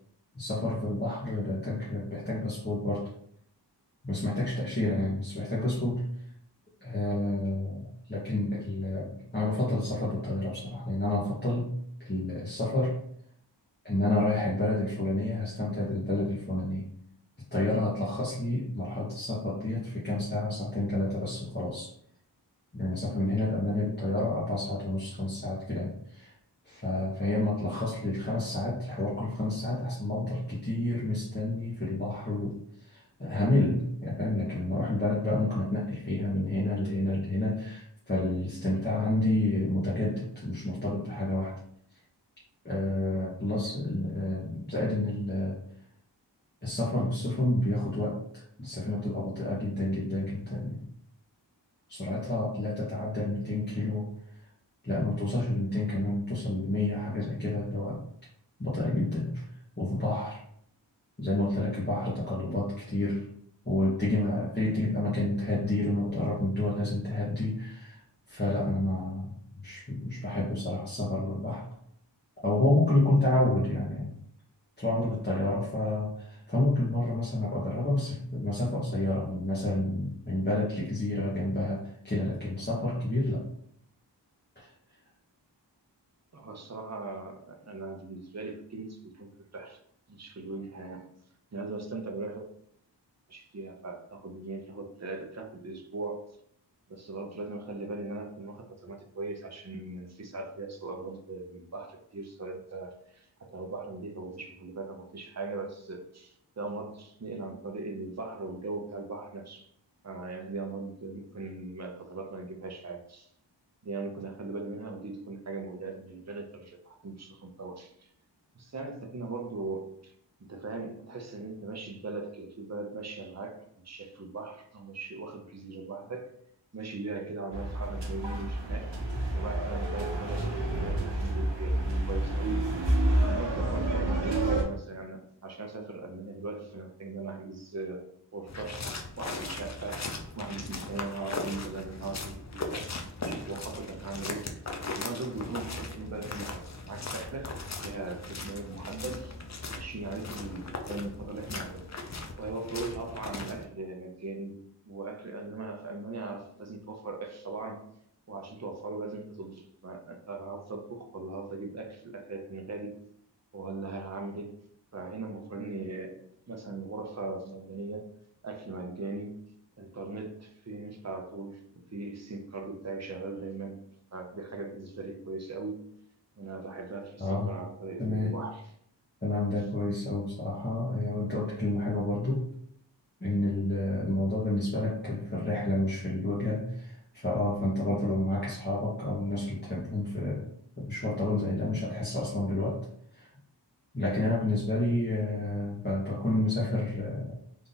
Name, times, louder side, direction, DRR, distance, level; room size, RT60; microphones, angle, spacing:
voice 1, 0.3-3.1 4.0-6.1 6.8-11.7 12.0-12.9 13.8-16.9 17.5-21.9 22.7-26.3 26.6-41.5 42.6-45.6 46.6-50.8 51.9-54.1 54.8-58.0 58.6-59.4 59.8-60.4 61.2-63.2 63.6-68.0 68.3-69.4 69.6-71.7 72.4-74.1 74.8-83.4 84.6-84.7 177.2-177.5 178.0-178.4 179.2-182.4 183.2-190.5 190.8-192.8 193.1-193.3 193.9-197.3, left 1 dB, 25° left, -7 dB, 1.1 m, -29 dB
voice 2, 86.3-89.8 90.1-91.1 91.5-92.5 93.3-96.3 96.9-109.7 110.0-113.3 113.8-118.1 118.5-120.1 120.4-126.3 126.7-129.0 129.3-132.8 133.2-138.0 138.3-138.8 139.2-140.1 140.3-144.5 144.9-147.5 147.8-149.4 149.7-151.9 152.4-157.9 158.3-163.0 163.5-164.6 164.9-168.1 168.4-169.4 169.8-173.9 174.1-175.9 176.4-178.7, right 3 dB, 35° right, 4 dB, 0.8 m, -39 dB
sound 1, 127.5-134.6, right 1 dB, 70° right, 1.0 m, -29 dB
sound 2, 138.5-153.6, left 3 dB, 40° left, 0.6 m, -39 dB
3.6 x 2.7 x 3.9 m, 0.66 s
wide cardioid pair, 50°, 44 cm